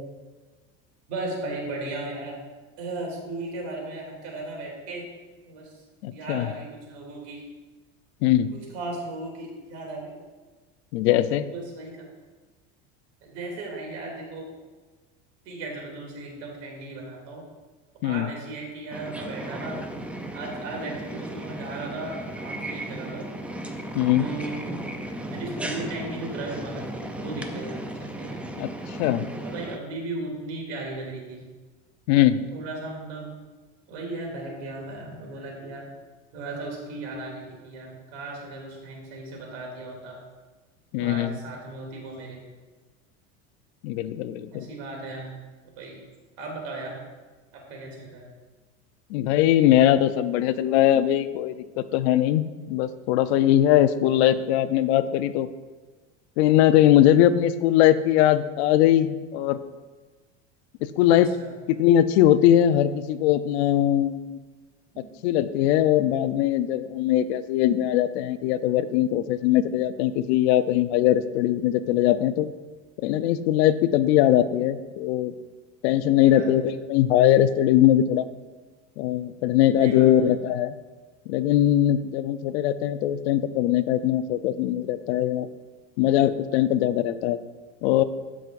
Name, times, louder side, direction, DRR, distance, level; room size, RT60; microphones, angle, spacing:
voice 1, 1.1-2.4 2.8-5.1 5.5-5.8 6.1-7.4 8.5-10.2 11.5-12.1 13.2-14.5 15.4-17.4 18.0-19.8 20.3-23.3 24.2-24.6 25.3-28.4 29.4-31.5 32.5-33.3 33.9-35.9 36.3-40.2 41.0-42.4 44.5-45.3 45.8-46.0 46.4-47.0 47.5-48.3 61.1-61.5 64.9-65.0 76.1-76.6 79.8-80.3, right 2 dB, 85° right, -1 dB, 2.8 m, -36 dB
voice 2, 6.0-6.5 8.2-8.5 10.9-11.5 18.0-18.3 24.0-24.3 28.6-28.7 29.0-29.3 32.1-32.4 40.9-41.3 43.8-44.7 49.1-55.5 56.4-59.6 61.0-61.4 61.7-64.4 65.2-72.5 73.0-75.3 75.8-78.3 79.0-80.7 81.3-85.5 86.0-87.4 87.8-88.0, left 12 dB, 85° left, 13 dB, 0.6 m, -21 dB
sound 1, 18.9-29.8, right 1 dB, 5° right, 0.4 m, -35 dB
15.0 x 6.1 x 2.5 m, 1.3 s
cardioid pair, 140°, 32 cm